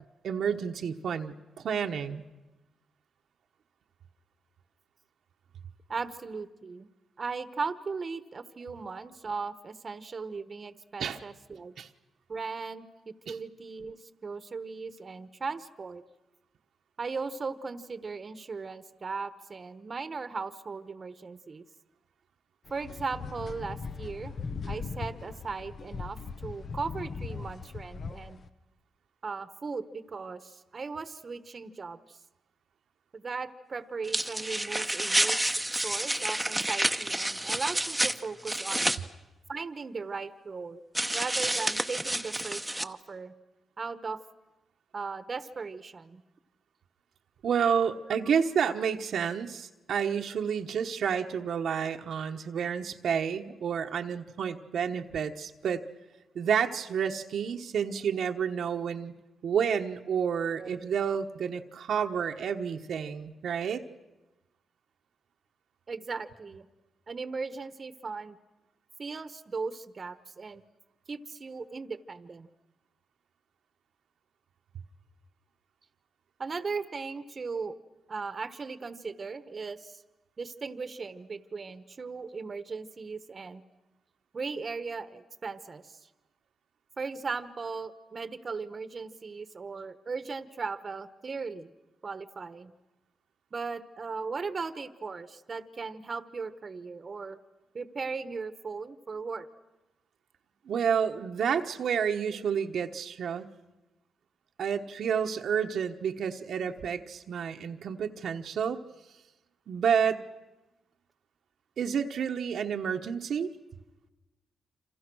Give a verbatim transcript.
emergency fund planning. Absolutely. I calculate a few months of essential living expenses like rent, utilities, groceries, and transport. I also consider insurance gaps and minor household emergencies. For example, last year, I set aside enough to cover three months' rent and uh, food because I was switching jobs. That preparation removed a huge source of anxiety and allowed me to focus on finding the right role rather than taking the first offer out of uh, desperation. Well, I guess that makes sense. I usually just try to rely on severance pay or unemployment benefits, but that's risky since you never know when when or if they're gonna cover everything, right? Exactly. An emergency fund fills those gaps and keeps you independent. Another thing to uh, actually consider is distinguishing between true emergencies and gray area expenses. For example, medical emergencies or urgent travel clearly qualify. But uh, what about a course that can help your career or repairing your phone for work? Well, that's where I usually get struck. It feels urgent because it affects my income potential, but is it really an emergency?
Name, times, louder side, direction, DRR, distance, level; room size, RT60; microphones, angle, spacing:
voice 1, 0.2-2.2 11.0-11.2 11.8-11.9 13.3-13.4 47.4-55.8 56.3-59.1 59.4-63.8 100.7-103.5 104.6-108.8 109.7-110.2 111.8-113.5, right 7 dB, 75° right, 4 dB, 1.2 m, -30 dB
voice 2, 5.9-6.9 7.2-11.7 12.3-16.0 17.0-21.6 22.7-24.3 24.7-28.4 29.2-32.2 33.1-38.9 39.5-40.8 41.1-43.3 43.8-44.2 44.9-46.2 60.6-60.7 65.9-66.7 67.1-68.4 69.0-70.6 71.1-72.5 76.4-77.8 78.1-80.0 80.4-83.6 84.3-86.1 87.0-91.7 92.0-92.7 93.5-97.4 97.7-99.5, right 4 dB, 40° right, 12 dB, 1.2 m, -37 dB
sound 1, 22.7-28.5, left 5 dB, 50° left, 1.0 m, -39 dB
sound 2, 34.0-39.0 40.9-42.8, right 1 dB, 5° right, 1.0 m, -29 dB
28.5 x 27.0 x 6.3 m, 1.1 s
cardioid pair, 100°, 0 cm